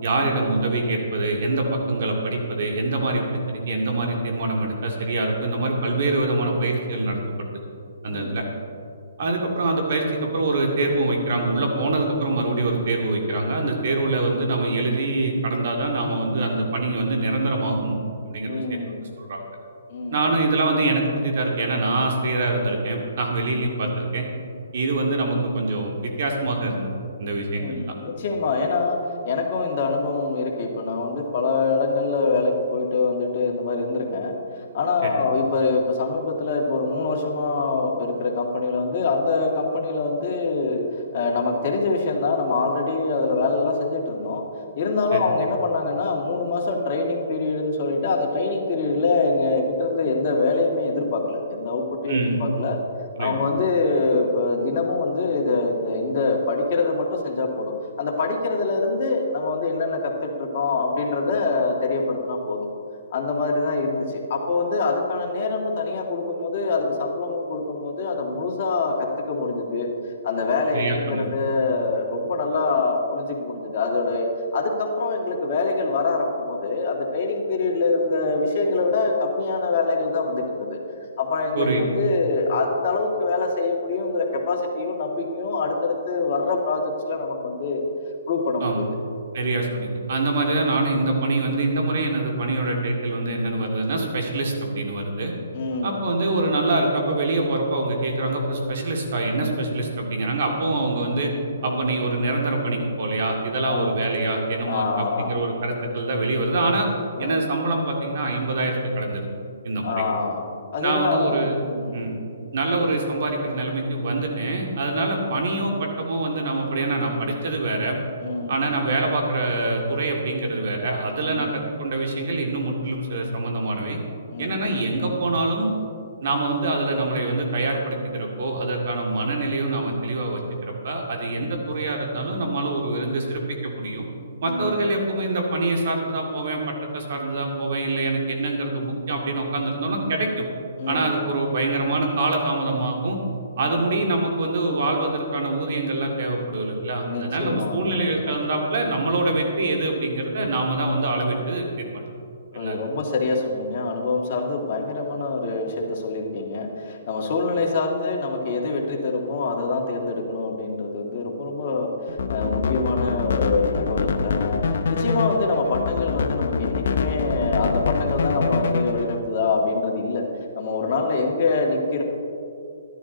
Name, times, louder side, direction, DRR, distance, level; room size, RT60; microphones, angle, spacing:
voice 1, 0.0-7.5 8.0-8.4 9.2-18.0 18.3-18.6 19.2-19.4 20.1-24.3 24.7-26.9 27.2-27.9 35.0-35.1 45.1-45.2 52.1-52.4 53.2-53.3 70.7-71.3 81.6-81.8 88.6-88.8 89.3-95.3 95.8-101.3 101.6-106.9 107.2-109.2 109.6-110.0 110.8-111.6 111.9-112.2 112.5-118.0 118.5-124.0 124.4-125.7 126.2-134.0 134.4-140.5 140.9-143.2 143.6-152.0 152.5-152.8, right 2 dB, 60° right, 1 dB, 2.2 m, -24 dB
voice 2, 18.4-19.1 19.9-20.2 27.6-29.0 29.2-40.8 41.1-44.4 44.8-52.8 53.2-62.7 63.1-68.9 69.3-69.9 70.2-80.8 81.2-87.8 88.3-88.8 89.4-89.7 95.5-95.9 101.6-101.8 103.6-103.9 104.7-105.4 107.2-107.4 109.8-110.4 110.7-111.4 111.7-112.0 118.2-118.6 121.2-121.6 124.3-124.6 134.4-134.8 140.8-141.1 143.6-143.8 147.0-148.3 152.5-161.9 162.3-170.2 170.6-172.0, left 3 dB, 45° left, 0 dB, 1.8 m, -24 dB
sound 1, 162.1-169.2, left 5 dB, 65° left, 0.7 m, -25 dB
12.5 x 11.5 x 3.9 m, 2.5 s
hypercardioid pair, 155°, 0 cm